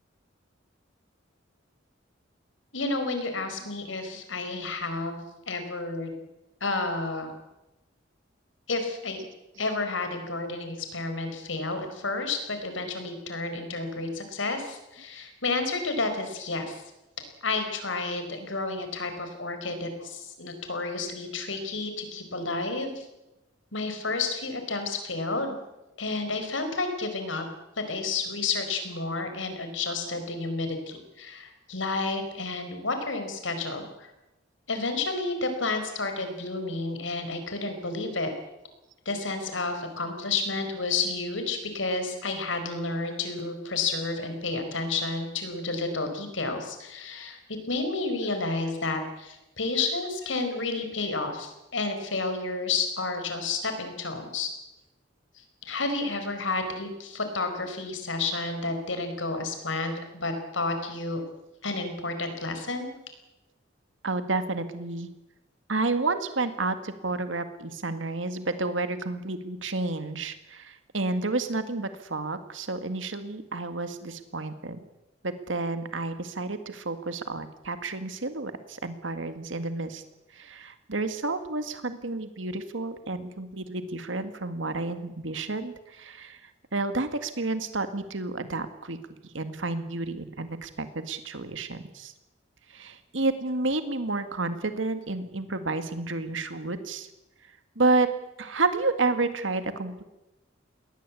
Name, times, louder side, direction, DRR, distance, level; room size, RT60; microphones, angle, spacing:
voice 1, 2.7-6.2 6.6-7.3 8.7-9.3 9.6-16.8 17.4-23.0 23.7-25.6 26.0-27.4 27.9-34.1 34.7-38.3 39.0-47.4 47.7-54.5 55.6-61.2 61.6-62.9, left 3 dB, 80° left, 7 dB, 4.7 m, -31 dB
voice 2, 64.0-65.1 65.7-74.8 75.2-80.0 80.3-89.0 89.3-92.1 92.7-97.1 97.8-98.1 98.4-100.0, right 3 dB, 80° right, 9 dB, 2.0 m, -30 dB
21.5 x 18.5 x 8.4 m, 0.97 s
head